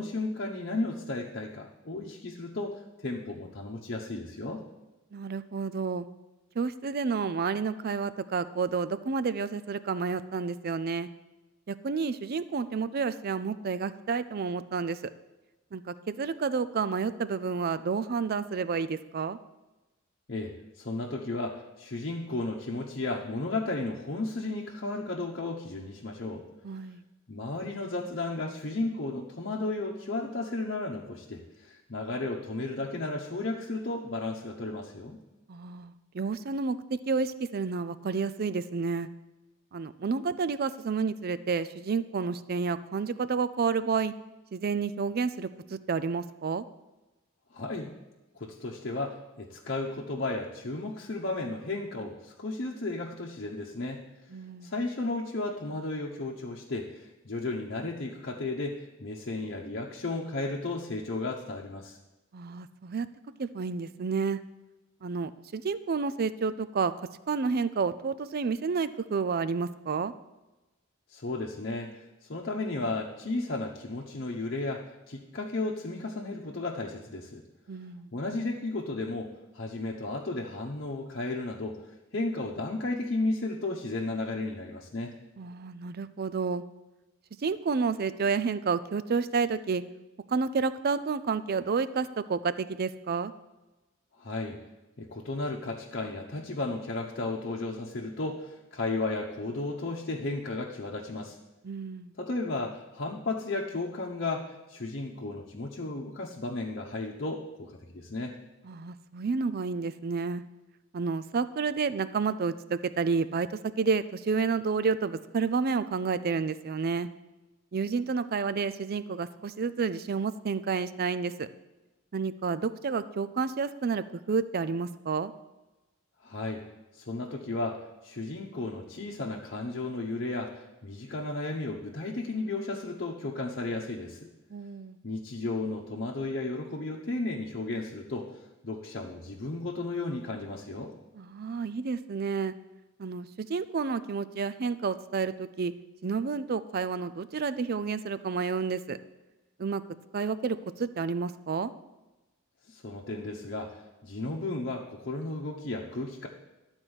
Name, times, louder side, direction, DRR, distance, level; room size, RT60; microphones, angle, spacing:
voice 1, 0.0-4.6 20.3-26.4 27.3-35.2 47.5-47.9 48.4-54.0 54.6-62.0 71.1-71.9 72.3-77.4 78.1-81.8 82.1-85.1 94.2-94.6 95.0-101.4 102.2-108.3 126.2-126.6 126.9-134.3 135.0-138.3 138.6-140.9 152.7-156.3, left 2 dB, 55° left, -3 dB, 0.9 m, -34 dB
voice 2, 5.1-6.1 6.6-11.1 11.7-15.0 15.7-19.4 26.6-27.0 35.5-39.1 39.7-44.1 44.5-46.7 54.3-54.7 62.3-63.1 63.4-64.4 65.0-66.9 67.3-70.1 77.7-78.1 85.4-86.6 87.4-89.8 90.3-93.3 101.6-102.1 108.6-110.4 110.9-113.5 113.8-117.1 117.7-121.5 122.1-125.3 134.5-135.0 141.1-142.5 143.0-145.7 146.0-149.0 149.6-149.8 150.1-151.7, right 5 dB, 50° right, 15 dB, 0.4 m, -30 dB
12.0 x 4.4 x 8.0 m, 1.1 s
head